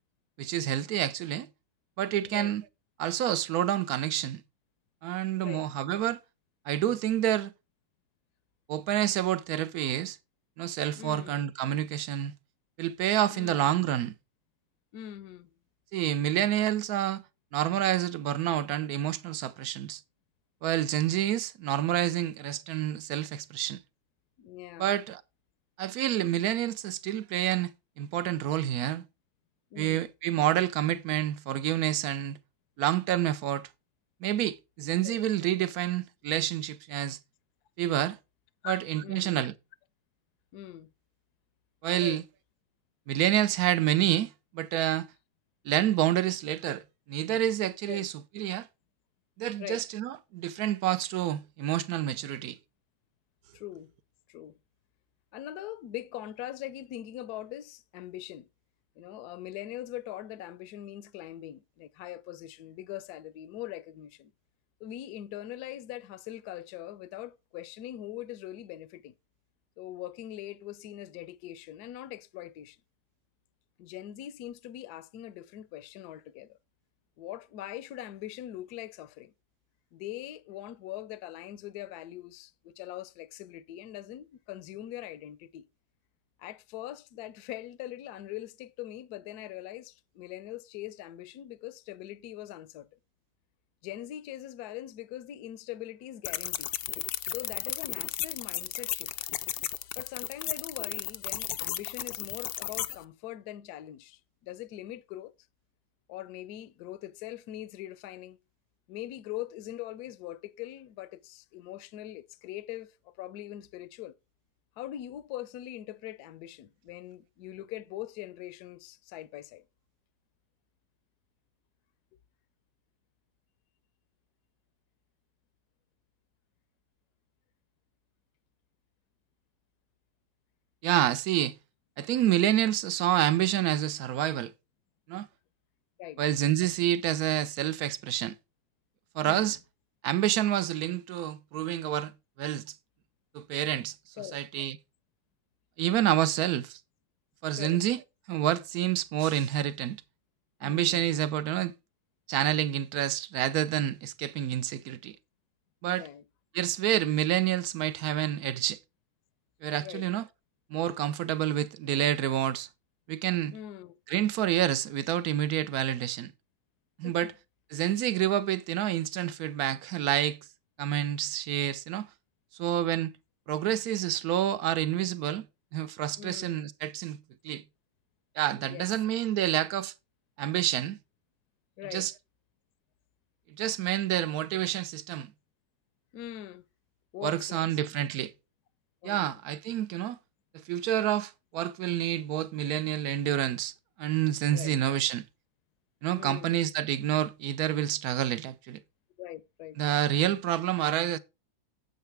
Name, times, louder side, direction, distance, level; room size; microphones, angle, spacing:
voice 1, 0.4-1.5 2.0-2.6 3.0-4.4 5.0-6.2 6.7-7.5 8.7-10.2 10.6-12.3 12.8-14.1 15.9-17.2 17.5-20.0 20.6-23.8 24.8-25.2 25.8-27.7 28.0-29.1 29.8-32.4 32.8-33.7 34.2-37.2 37.8-38.2 38.6-39.5 41.8-42.2 43.1-45.1 45.6-46.8 47.1-48.7 49.4-52.6 130.8-131.5 132.0-134.5 135.1-135.3 136.2-138.3 139.1-139.6 140.0-142.1 142.4-142.6 143.3-144.0 144.3-144.8 145.8-146.8 147.4-148.0 148.3-150.0 150.6-151.7 152.3-155.2 155.8-156.0 156.5-158.8 159.6-160.3 160.7-162.7 163.1-163.5 164.1-166.3 167.0-167.3 167.7-170.4 170.8-172.1 172.5-173.1 173.5-175.4 175.7-177.2 177.4-177.6 178.4-179.9 180.4-181.0 181.9-182.1 183.6-185.3 187.2-188.3 189.0-190.2 190.5-193.7 194.0-195.2 196.0-198.8 199.8-201.2, right 12 dB, 65° right, 1.1 m, -28 dB
voice 2, 5.3-5.7 11.0-11.4 13.3-13.7 14.9-15.5 24.4-24.9 29.7-30.1 35.0-35.2 38.6-39.5 40.5-40.9 42.0-42.2 47.9-48.1 49.6-49.8 53.5-53.9 54.3-54.6 55.3-58.5 59.0-64.3 64.8-69.1 69.8-72.8 73.8-76.6 77.2-79.3 79.9-85.7 86.4-92.9 93.8-96.7 97.3-99.1 100.0-105.3 106.1-108.4 108.9-114.1 114.8-119.7 136.0-136.2 139.2-139.6 144.2-144.4 147.6-147.8 150.6-151.1 155.9-156.2 159.8-160.1 163.5-164.0 167.0-167.2 176.2-176.6 178.7-178.9 181.8-182.1 186.1-186.6 187.1-187.9 189.0-189.4 194.5-194.8 196.1-196.6 199.2-199.8 200.5-200.6, left 13 dB, 70° left, 1.1 m, -42 dB
sound 1, 96.2-103.0, left 14 dB, 90° left, 1.3 m, -34 dB
9.1 x 7.9 x 3.4 m
omnidirectional pair, 1.9 m